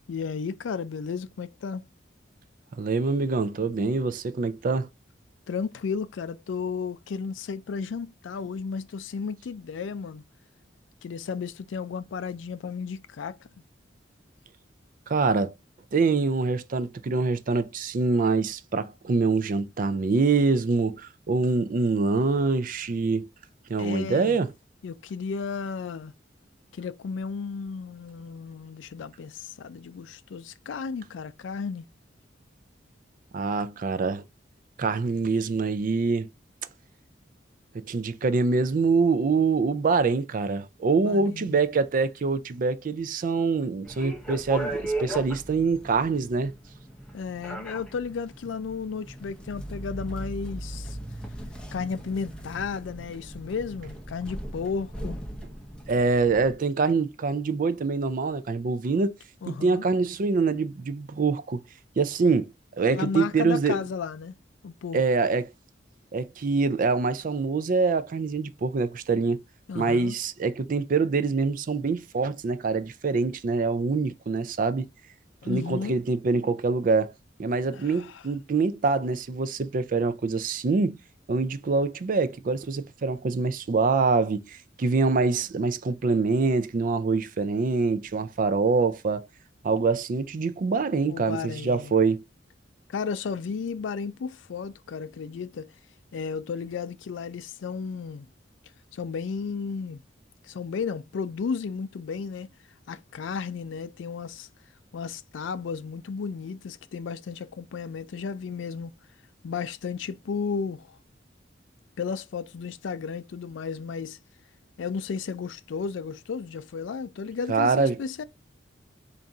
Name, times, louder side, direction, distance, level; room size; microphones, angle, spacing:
voice 1, 0.1-1.9 5.5-10.2 11.0-13.4 23.8-24.4 24.8-26.1 26.7-31.8 41.0-41.6 47.1-51.0 51.7-55.2 59.4-59.8 62.9-64.4 64.6-65.0 69.7-70.2 75.4-76.0 77.7-78.3 91.1-91.9 92.9-95.7 96.1-98.3 98.9-100.0 100.4-102.5 102.9-104.5 104.9-108.9 109.4-111.0 112.0-114.2 114.8-118.2, left 5 dB, 85° left, 0.4 m, -33 dB
voice 2, 2.8-4.9 15.1-15.5 15.9-23.3 23.7-24.5 33.3-34.2 34.8-36.3 37.9-46.5 55.9-59.1 59.5-61.6 62.0-63.8 64.9-65.5 66.1-69.4 69.7-74.9 75.5-77.1 77.4-81.0 81.3-89.3 89.6-92.2 117.5-118.0, right 4 dB, 45° right, 0.4 m, -25 dB
sound 1, 43.8-56.5, right 1 dB, 5° left, 0.6 m, -38 dB
4.0 x 2.5 x 3.4 m
head